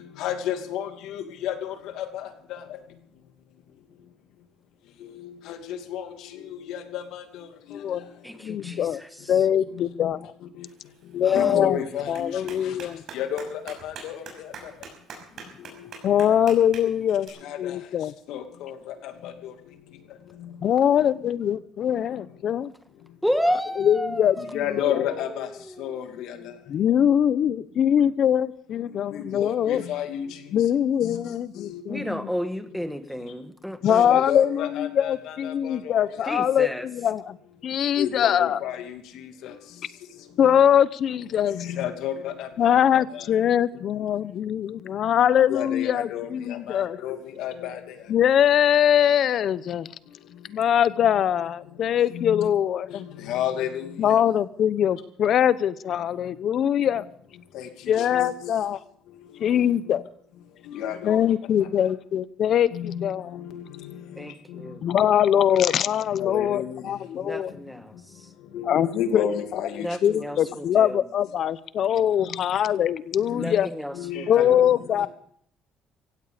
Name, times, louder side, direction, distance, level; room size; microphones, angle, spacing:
voice 1, 0.0-2.6 5.0-7.8 8.6-8.7 9.7-10.1 10.6-10.7 11.3-12.7 13.1-14.7 17.4-17.8 18.3-19.5 20.4-20.5 24.4-25.5 25.8-26.5 29.1-30.4 31.0-31.2 31.6-31.8 33.9-36.3 38.0-39.5 41.5-42.7 43.1-43.2 45.5-47.8 52.1-52.5 52.9-54.2 57.5-57.7 58.0-58.5 59.5-59.6 60.7-61.2 61.6-61.7 62.7-64.6 66.1-66.9 68.5-70.4 72.2-72.4 73.3-73.6 73.9-75.1, left 10 dB, 80° left, 2.7 m, -32 dB
voice 2, 7.7-8.0 8.4-9.0 9.3-10.2 11.1-11.8 12.1-13.0 16.0-17.3 17.6-18.1 20.6-22.7 23.8-25.0 26.7-29.8 30.5-32.3 33.8-37.4 37.6-38.6 40.4-41.6 42.6-47.0 48.1-49.9 50.4-53.0 54.0-57.0 57.9-58.8 59.4-60.0 61.0-63.3 64.8-67.5 68.7-69.3 69.8-73.7 74.3-75.1, left 9 dB, 50° left, 0.9 m, -22 dB
voice 3, 8.2-9.4 11.2-12.0 23.2-26.0 26.3-26.5 31.9-34.2 36.3-36.9 64.1-64.9 67.2-68.3 69.8-71.1 73.3-74.7, equal, ahead, 1.6 m, -32 dB
Clapping, 10.7-17.3, right 5 dB, 55° right, 6.2 m, -45 dB
17.0 x 16.0 x 5.1 m
cardioid pair, 130°, 0 cm